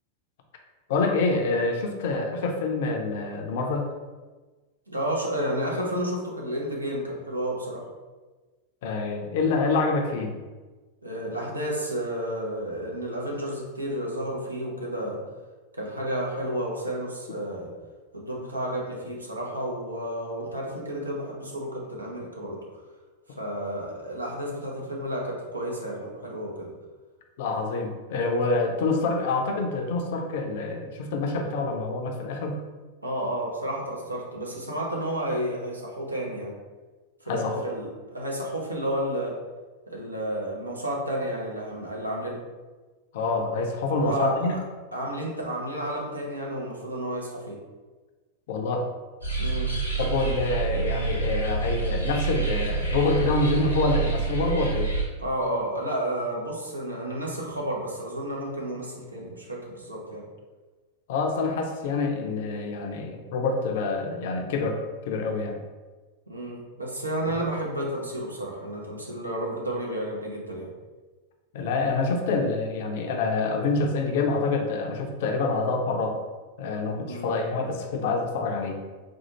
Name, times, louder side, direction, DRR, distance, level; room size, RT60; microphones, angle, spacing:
voice 1, 0.9-3.9 8.8-10.3 23.3-23.4 27.4-32.6 37.3-37.6 43.1-44.6 48.5-48.9 50.0-54.9 61.1-65.6 71.5-76.2 76.6-78.8, left 3 dB, 55° left, 3 dB, 0.5 m, -26 dB
voice 2, 4.9-7.8 11.0-15.2 15.7-17.7 18.1-22.6 23.4-26.7 33.0-36.5 37.2-39.3 39.9-42.4 44.0-44.6 44.9-47.6 49.4-49.7 55.2-60.2 66.3-70.7 77.0-77.3, right 1 dB, 85° right, -2 dB, 0.8 m, -31 dB
sound 1, 49.2-55.0, right 4 dB, 85° left, 1.0 m, -27 dB
4.3 x 2.3 x 2.8 m, 1.3 s
figure-of-eight pair, 90°, 0 cm